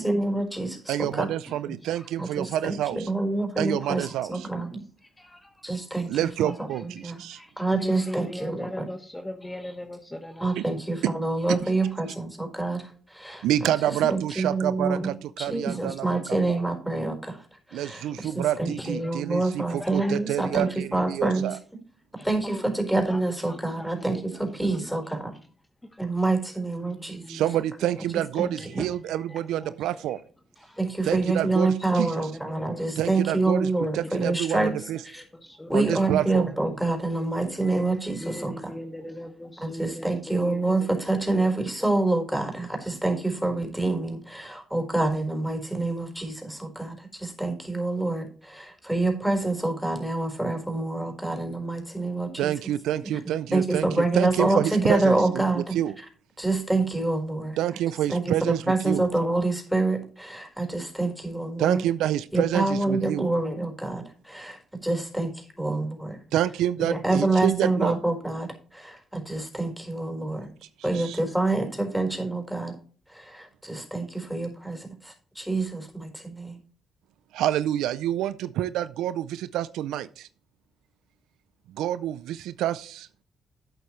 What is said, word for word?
In the name of Jesus, and your mother's family. Thank Him for your father's house and your mother's house. Just thank Lift you, your voice, Jesus. I just thank you, Lord. I thank you, Father, Lord, for your presence, oh God. In Jesus' mighty name, I pray, oh God. Thank you, Lord, for our families. I thank you for our friends. I thank you for togetherness, oh God. I thank you for peace, oh God. In the mighty name of Jesus. Somebody thank Him that God has healed everybody on the platform. Thank you for thank your you healing power, oh God. I just thank, thank you, oh Lord, for your stripes. We are healed, oh God, in the mighty name of Jesus, oh God. I just thank you, oh Lord, for touching every soul, oh God. I just thank you for redeeming, oh God, in the mighty name of Jesus, oh God. I just thank you, oh Lord, for your presence, oh God, now and forevermore, oh God, in the mighty name of Jesus. Thank you, thank you, thank you, thank you for bringing us all together, oh God. Just thank you, oh Lord. Thank Him for His presence, for the presence of the Holy Spirit. I just thank you, oh Lord. Thank Him that His presence is with you. Glory, oh God. I just thank you, oh Lord. Thank Him that everlasting love, oh God. I just thank you, oh Lord, for your divine intervention, oh God. Just thank you for your presence. Jesus' mighty name. Hallelujah. You want to pray that God will visit us tonight. God will visit us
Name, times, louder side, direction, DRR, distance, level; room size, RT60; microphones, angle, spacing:
voice 1, 0.0-1.3 1.7-1.8 2.2-4.8 5.6-6.5 6.8-7.2 7.6-8.9 10.4-15.1 15.4-17.4 17.7-21.5 22.2-25.3 26.0-27.2 28.4-28.5 30.8-34.7 35.0-35.2 35.7-38.5 39.6-52.5 53.0-53.2 53.5-55.8 56.4-57.6 58.1-61.8 62.3-66.2 66.8-70.5 70.8-72.7 73.1-76.6, right 2 dB, 5° right, 3 dB, 4.5 m, -27 dB
voice 2, 0.9-3.1 3.6-4.5 6.1-7.4 10.6-10.7 11.5-11.6 13.4-16.6 17.7-21.6 27.3-30.2 31.0-32.2 33.0-33.7 33.9-35.0 35.7-36.5 52.4-55.4 55.7-55.9 57.6-59.1 61.6-63.3 66.3-67.9 70.4-70.5 70.9-71.2 77.3-80.3 81.7-83.1, right 12 dB, 80° right, 17 dB, 0.4 m, -28 dB
voice 3, 1.9-2.3 3.9-4.1 5.2-5.6 5.9-6.0 6.4-6.8 7.3-10.7 11.6-11.9 13.2-13.4 15.7-15.8 17.7-18.4 18.7-21.3 22.2-22.6 23.1-23.2 23.4-24.1 24.7-25.0 25.9-26.0 26.8-27.6 28.6-30.0 30.6-31.6 31.9-32.2 32.5-33.0 34.1-34.6 35.2-36.5 36.9-41.5, left 1 dB, 15° left, 5 dB, 1.4 m, -41 dB
12.0 x 8.3 x 3.2 m, 0.42 s
supercardioid pair, 55°, 0 cm